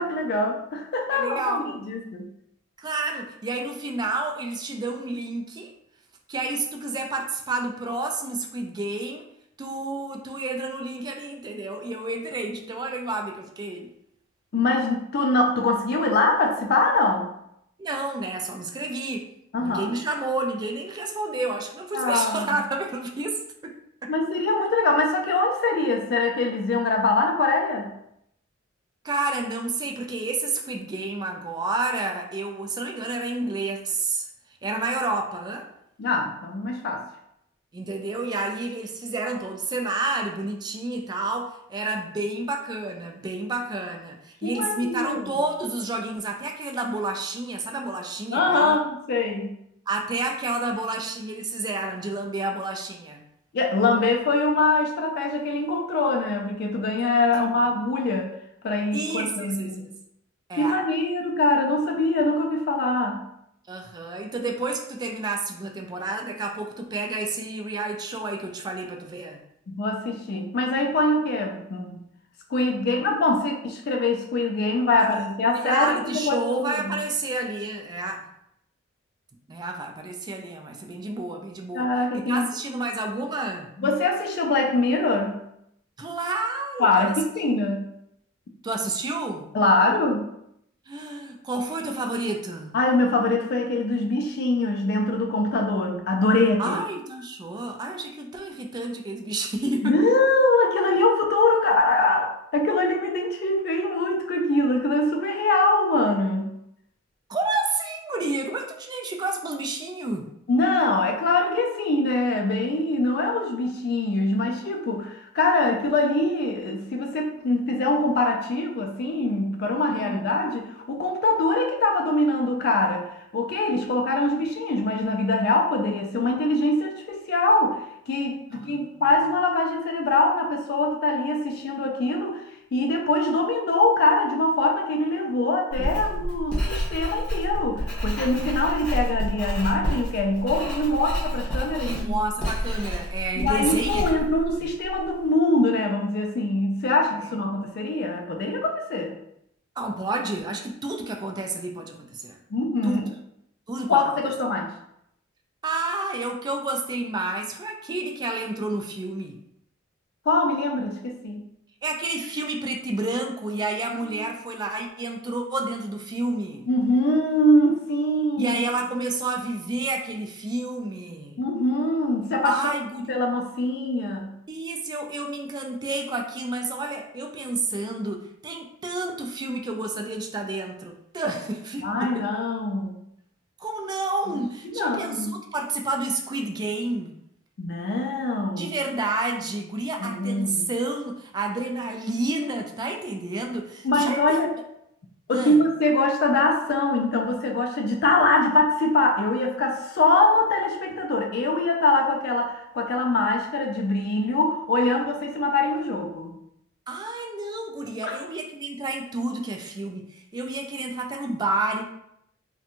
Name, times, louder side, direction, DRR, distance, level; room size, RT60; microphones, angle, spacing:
voice 1, 0.0-2.3 14.5-17.3 19.5-20.0 21.9-22.6 24.1-27.9 36.0-37.0 44.4-45.3 48.3-49.5 53.5-58.3 58.6-59.9 60.6-63.2 69.7-72.0 72.5-76.9 81.7-82.5 83.8-85.4 86.8-87.9 89.5-90.3 92.7-96.8 99.8-106.5 110.5-127.8 128.1-132.4 132.7-142.0 143.4-149.2 152.5-153.1 153.9-154.7 160.3-161.5 164.1-164.2 166.7-168.5 171.4-172.6 173.1-174.3 181.8-183.0 184.6-185.4 187.6-188.8 190.0-190.7 193.8-194.5 195.3-206.3 208.0-208.1, left 2 dB, 55° left, 2 dB, 0.3 m, -23 dB
voice 2, 1.1-1.7 2.8-5.7 6.3-9.3 9.6-13.9 17.8-19.3 19.6-23.8 24.0-24.1 29.0-34.2 34.6-35.7 37.7-48.8 49.9-53.2 57.3-57.5 58.9-59.9 60.5-60.8 63.7-69.4 74.9-78.3 79.5-83.7 86.0-87.1 88.6-89.5 90.9-92.8 96.6-100.1 107.3-110.3 119.9-120.2 128.5-128.9 135.8-136.2 138.4-138.6 141.9-144.2 149.8-152.4 152.8-153.0 153.7-154.1 155.6-159.4 161.8-166.7 168.4-171.4 172.4-173.2 174.5-182.3 183.6-187.1 188.6-194.4 195.3-195.6 206.9-211.8, right 2 dB, 20° right, 3 dB, 0.3 m, -30 dB
Writing, 135.7-145.1, equal, 5° left, 0.7 m, -29 dB
2.5 x 2.2 x 2.8 m, 0.75 s
head